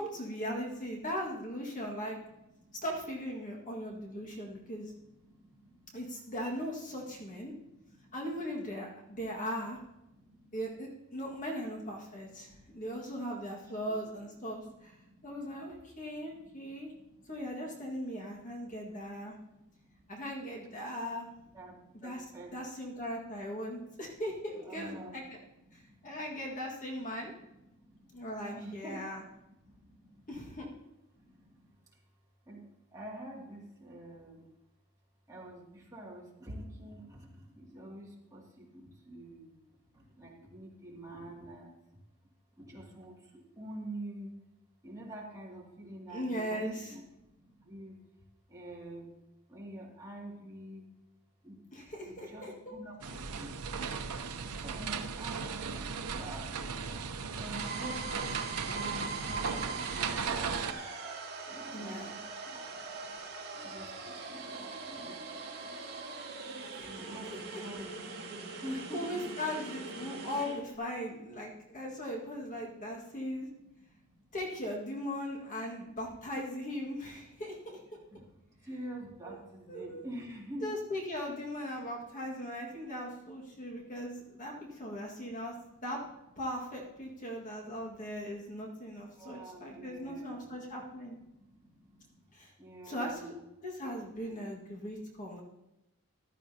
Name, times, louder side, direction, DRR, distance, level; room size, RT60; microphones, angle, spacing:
voice 1, 0.0-2.2 2.8-4.9 5.9-7.5 8.1-9.8 10.5-14.9 15.2-16.9 17.3-19.3 20.1-21.3 22.0-22.2 22.5-25.2 25.7-27.3 28.1-29.2 30.3-30.7 46.1-47.0 51.7-52.7 61.7-62.2 66.8-66.9 67.3-67.6 68.9-73.5 74.3-77.8 79.3-79.4 79.7-80.1 80.6-85.5 85.8-86.0 86.4-91.2 92.3-92.5 92.9-93.3 93.6-95.4, equal, 35° left, -2 dB, 1.8 m, -39 dB
voice 2, 13.9-14.3 21.5-21.7 22.0-22.5 24.6-25.1 28.5-29.0 32.5-32.6 32.9-34.3 35.3-37.0 37.6-38.1 38.3-39.5 40.2-41.7 42.6-43.1 43.6-44.3 44.8-46.6 46.9-47.0 47.7-47.9 48.5-49.1 49.5-50.8 51.4-51.6 52.0-53.5 54.6-56.5 57.3-58.3 58.7-60.8 61.5-62.0 62.5-62.6 63.5-63.9 64.3-65.8 66.8-67.9 68.6-69.3 78.1-78.2 78.7-80.7 89.2-90.6 92.6-93.4, right 1 dB, 15° right, -4 dB, 2.4 m, -46 dB
sound 1, 53.0-60.7, right 5 dB, 85° right, 0.8 m, -37 dB
sound 2, 57.4-70.6, right 4 dB, 45° right, 2.3 m, -41 dB
14.0 x 13.0 x 2.9 m, 0.92 s
head